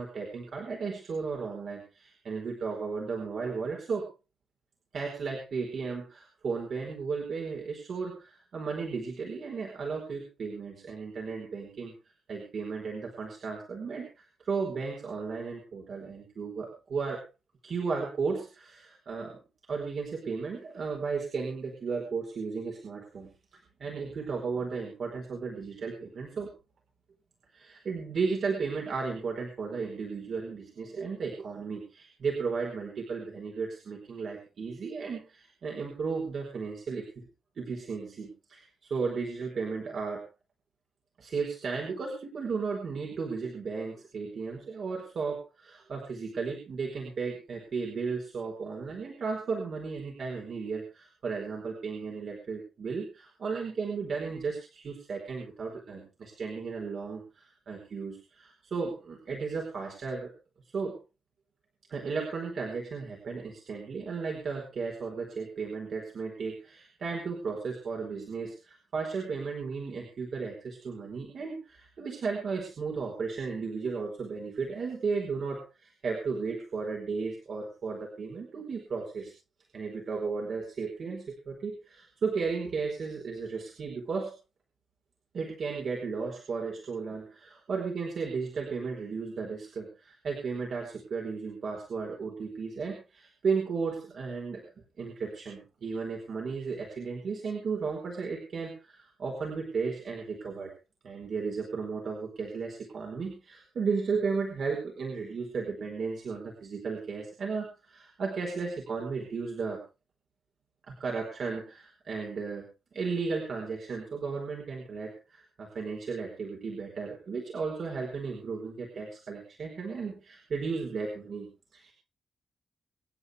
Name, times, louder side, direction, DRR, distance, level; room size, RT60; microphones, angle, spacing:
voice 1, 0.0-4.1 4.9-11.9 12.3-17.2 17.6-19.4 19.7-26.5 27.5-37.3 37.6-40.2 41.2-60.3 60.7-61.0 61.9-79.3 79.7-84.3 85.3-100.7 101.0-109.8 110.8-112.6 112.9-121.9, right 5 dB, 65° right, 0 dB, 4.7 m, -34 dB
27.0 x 9.2 x 3.5 m, 0.31 s
cardioid pair, 80°, 0 cm